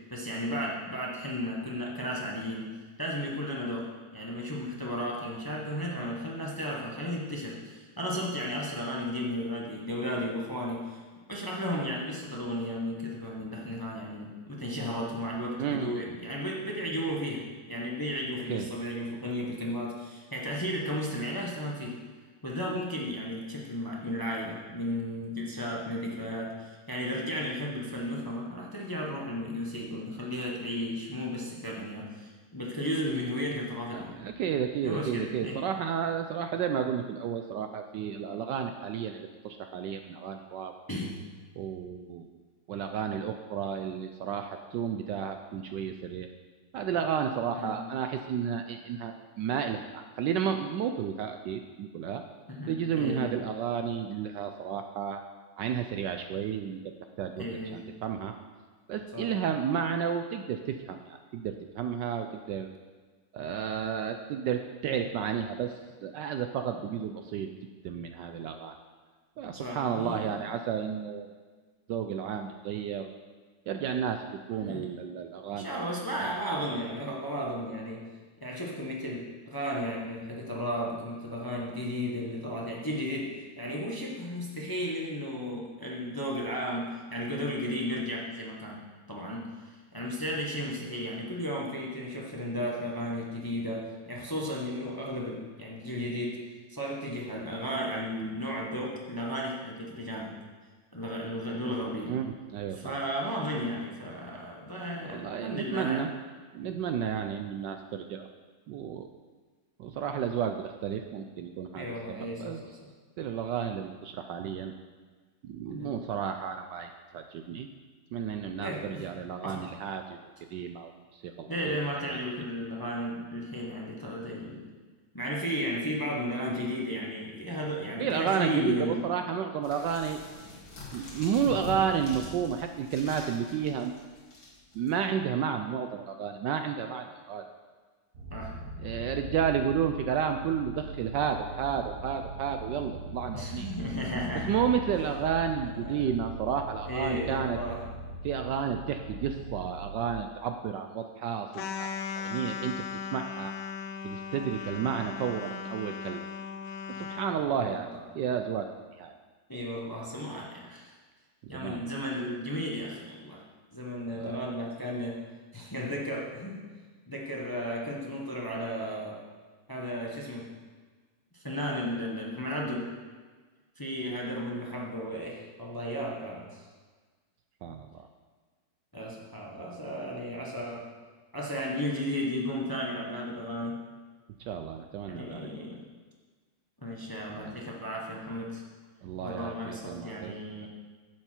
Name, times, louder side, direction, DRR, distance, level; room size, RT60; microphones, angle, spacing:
voice 1, 0.1-2.7 3.0-11.0 11.3-22.0 22.4-34.2 34.8-35.6 40.9-41.2 47.5-47.8 52.5-53.4 57.4-57.8 59.1-59.3 69.5-70.5 74.5-74.9 75.5-78.1 78.4-88.8 89.1-96.4 96.7-100.3 100.9-102.2 102.7-106.1 111.7-112.9 115.7-115.9 118.6-119.1 119.4-119.7 121.5-124.6 125.1-129.0 138.3-138.5 143.3-144.6 145.7-146.1 146.8-147.8 157.6-157.8 158.1-158.2 159.5-161.0 161.5-163.4 163.7-165.2 165.5-166.6 167.0-169.2 169.7-170.5 171.3-172.9 173.8-176.7 178.9-180.8 181.3-183.8 185.1-185.8 186.8-188.6 189.2-190.7, equal, 15° left, -2 dB, 0.9 m, -34 dB
voice 2, 15.6-16.0 18.5-18.7 33.9-40.7 41.6-42.2 42.7-46.3 46.7-52.2 52.7-55.2 55.6-56.8 57.2-58.3 58.9-62.7 63.3-65.7 66.0-67.5 67.8-68.8 69.4-71.3 71.9-73.1 73.7-75.7 76.2-76.3 102.1-102.3 102.5-103.0 105.1-106.1 106.5-108.3 108.7-109.1 109.8-112.6 113.2-114.7 115.4-117.7 118.1-120.2 120.5-121.8 122.1-122.2 128.0-130.2 130.9-133.9 134.7-137.4 138.8-143.7 144.5-147.6 148.2-153.5 154.0-156.2 157.0-157.9 158.2-158.7 159.0-159.1 161.5-161.9 164.2-164.3 177.6-177.9 184.4-185.5 187.4-187.5 189.0-190.3, right 8 dB, 75° right, 6 dB, 1.1 m, -32 dB
sound 1, 129.6-134.9, left 3 dB, 55° left, 2.7 m, -43 dB
sound 2, 138.1-150.1, right 2 dB, 50° right, 1.7 m, -40 dB
sound 3, 151.5-157.3, left 6 dB, 70° left, 1.3 m, -37 dB
11.0 x 8.0 x 4.4 m, 1.4 s
omnidirectional pair, 2.2 m